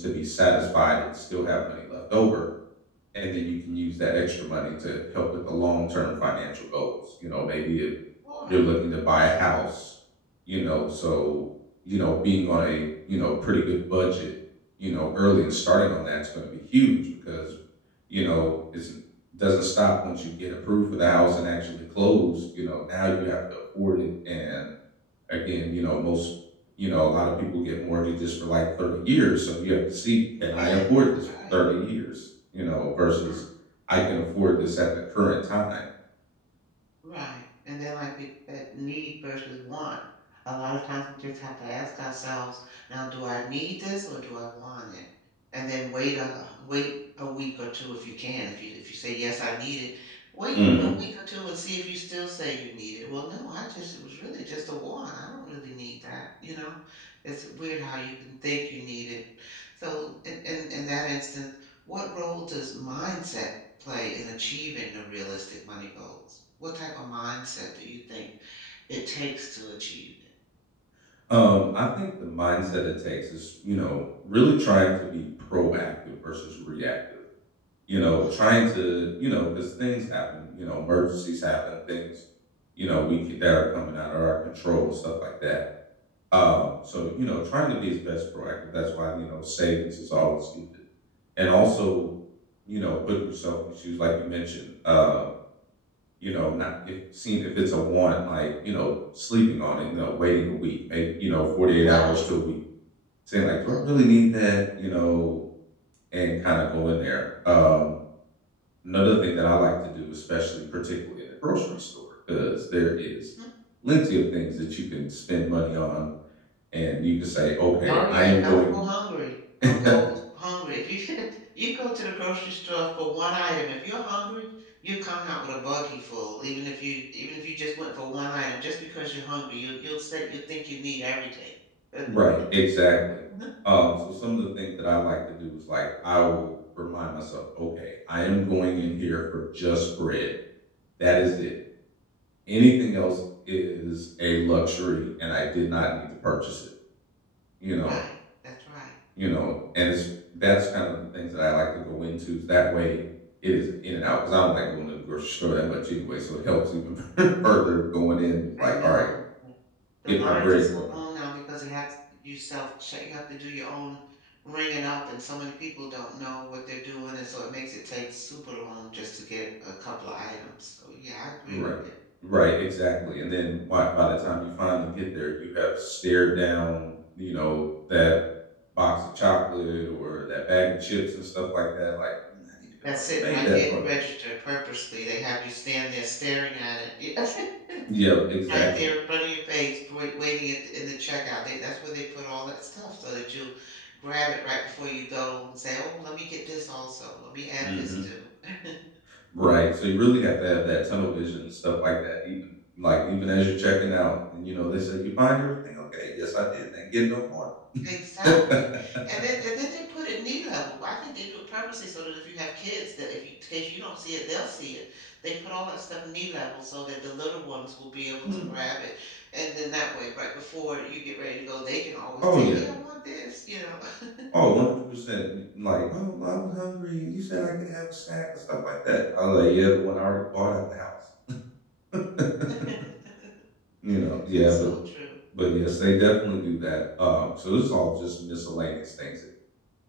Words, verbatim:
to be satisfied and still have money left over. And then you can use that extra money to help with the long-term financial goals. You know, maybe if you're looking to buy a house, you know, so, you know, being on a, you know, pretty good budget, you know, early and starting on that's going to be huge because, you know, it doesn't stop once you get approved for the house and actually close. You know, now you have to afford it. And again, you know, most, you know, a lot of people get mortgages for like thirty years. So you have to see, can I afford this for thirty years? You know, versus I can afford this at the current time. Right. And then like we, that need versus want. A lot of times we just have to ask ourselves, now do I need this or do I want it? And then wait a wait a week or two if you can. If you if you say yes, I need it, wait a Hmm. week or two and see if you still say you need it. Well, no, I just it was really just a want. I don't really need that, you know? It's weird how you can think you need it. So in in, in that instance, what role does mindset play in achieving the realistic money goals? What type of mindset do you think it takes to achieve it? Um, I think the mindset it takes is, you know, really trying to be proactive versus reactive. You know, trying to, you know, because things happen, you know, emergencies happen, things, you know, we can, that are coming out of our control, stuff like that. Um, so, you know, trying to be as best proactive. That's why, you know, savings is always good. And also, you know, putting yourself in the shoes, like you mentioned, uh, you know, not if seeing if it's a want, like, you know, sleeping on it, you know, waiting a week, maybe, you know, forty-eight hours Right. to a week, saying like, do I really need that? You know, and kind of go in there. Um, another thing that I like to do, especially particularly in a grocery store, because there is Mhm. plenty of things that you can spend money on, and you can say, okay, No, you I ain't am never go going. hungry. Don't go hungry. If you you go to the grocery store for one item, if you're hungry, you're coming out with a buggy full. Even if you even if you just went for one item, just because you're hungry, you you'll say you'll think you need everything. Right, exactly. Um, so some of the things that I like to do is like I will remind myself, okay, I am going in here for just bread. That is it. Anything else is a luxury and I did not need to purchase it. You know, Right. That's right. you know, and it's that's kind of the things that I like to go into. That way it is in and out because I don't like going to the grocery store that much anyway, so it helps even further going in. It's I like, all right, know. The get my lines are bread so going. long now because it has you self-check. You have to do your own ringing up, and so many people don't know what they're doing, and so it makes it take super long just to get a couple of items. So yeah, I agree with Right. you. Right, exactly. And then by, by the time you finally get there, you have stared down, you know, that box of chocolate or that bag of chips and stuff like that. Like, "Mm, I need to go That's and sitting pay right there that at the for." register purposely. They have you stand there staring at it. Yep, Right exactly. there in front of your face, wait, waiting at the, in the checkout. They, that's where they put all that stuff so that you'll grab it right before you go and say, "Oh, let me get this also. Let me add this Hmm. too." Right. So you really have to have that tunnel vision and stuff like that. Even like even as you're checking out, and you know, they say you find everything. Okay, yes, I did. And get no more. Exactly. And then and then they put it knee level. I think they do it purposely so that if you have kids, that if you, in case you don't see it, they'll see it. They put all that stuff knee level so that the little ones will be able to grab it. And then that way, right before you get ready to go, they can always Oh say, yeah. "Yeah, I want this," you know. Oh, one hundred percent. Like, oh, well, I was hungry. And you said I could have a snack and stuff like that. I was like, yeah, the one I already bought at the house. You know, yeah, That's but so true. but yes, they definitely do that. Um, so this is all just miscellaneous things.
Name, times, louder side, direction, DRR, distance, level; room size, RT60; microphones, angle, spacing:
voice 1, 0.0-2.4 3.1-6.9 7.2-7.9 8.5-9.9 10.5-11.4 11.8-14.3 14.8-17.0 17.2-17.5 18.1-18.9 19.4-24.7 25.3-26.3 26.8-31.2 31.5-32.3 32.5-33.4 33.9-34.9 35.1-35.8 50.5-50.9 71.3-75.9 76.2-76.9 77.9-82.1 82.8-84.3 84.6-85.6 86.3-90.6 91.4-92.1 92.7-95.3 96.2-102.5 103.3-105.4 106.1-107.9 108.8-112.0 112.3-113.2 113.8-116.1 116.7-118.7 119.6-119.9 132.1-133.2 133.6-140.3 141.0-141.5 142.5-143.2 143.5-146.7 147.6-147.9 149.2-150.0 150.4-153.0 153.4-159.0 160.1-160.6 171.5-171.7 172.2-177.6 177.9-178.1 178.8-182.4 183.2-183.8 187.9-188.7 197.6-198.0 199.3-202.3 202.8-207.5 208.2-208.3 218.2-218.5 222.2-222.6 224.3-230.9 233.8-234.7 235.3-239.3, right 1 dB, 50° right, -7 dB, 1.1 m, -24 dB
voice 2, 8.2-8.6 30.5-30.9 31.2-31.5 33.2-33.4 37.0-40.0 40.4-45.0 45.5-46.9 47.2-58.1 58.4-63.4 63.8-70.1 78.2-78.3 101.8-102.2 103.7-104.1 113.4-113.5 117.9-119.3 119.6-120.1 120.4-121.1 121.5-124.4 124.8-131.5 131.9-132.0 133.3-133.5 147.8-148.1 148.4-148.9 158.6-159.2 160.0-160.5 160.7-161.8 162.2-171.9 182.8-187.4 187.7-187.8 188.5-198.8 207.8-208.4 208.8-224.1 232.7-232.8 233.2-233.3 234.0-234.1 234.5-235.1, right 1 dB, 15° right, -11 dB, 0.8 m, -34 dB
2.6 x 2.1 x 2.3 m, 0.71 s
head